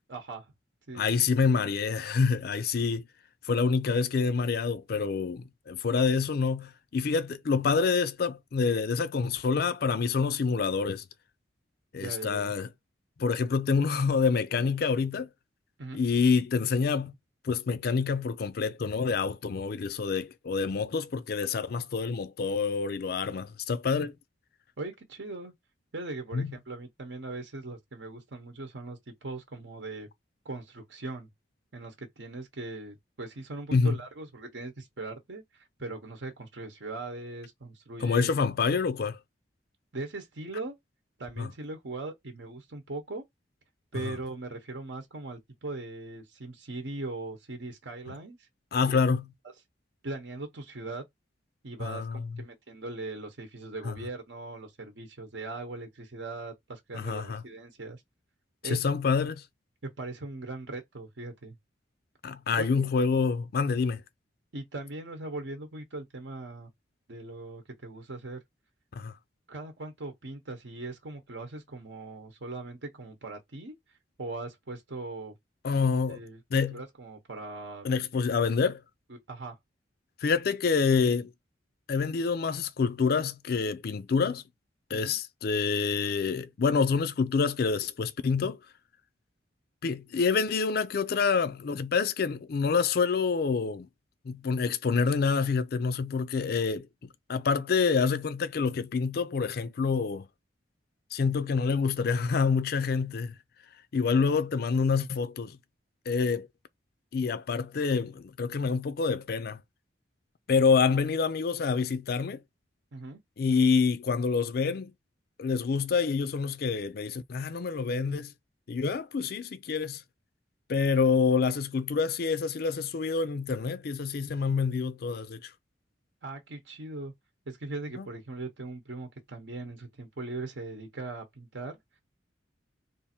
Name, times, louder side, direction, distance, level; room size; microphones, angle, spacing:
voice 1, 0.1-0.5 0.9-1.2 12.0-12.5 15.8-16.0 24.8-25.5 25.9-30.1 30.4-31.3 31.7-38.3 39.9-40.8 41.2-43.2 43.9-48.5 48.9-49.0 50.0-51.0 51.6-58.0 58.6-58.9 59.8-61.6 62.6-62.9 64.5-66.7 67.1-68.4 69.5-73.7 74.2-75.3 76.1-77.9 79.1-79.6 84.9-85.2 112.9-113.2 126.2-127.1 127.5-131.8, right 2 dB, 75° right, 0.9 m, -40 dB
voice 2, 0.9-3.1 3.4-11.0 11.9-12.7 13.2-15.3 15.9-17.1 17.4-24.1 26.3-26.5 33.7-34.0 38.0-39.2 41.4-41.5 44.0-44.1 48.7-49.2 51.8-52.3 53.8-53.9 56.9-57.4 58.6-59.4 62.2-64.0 69.0-69.1 75.6-76.2 76.5-76.8 77.8-78.8 80.2-81.3 81.9-84.4 84.9-88.6 89.8-93.9 94.3-96.9 97.3-100.3 101.1-103.3 103.9-105.6 106.1-106.5 107.1-109.6 110.5-112.4 113.4-114.9 115.4-118.3 118.7-120.0 120.7-125.5 128.0-128.1, left 5 dB, 55° left, 0.4 m, -27 dB
3.4 x 2.5 x 4.3 m
head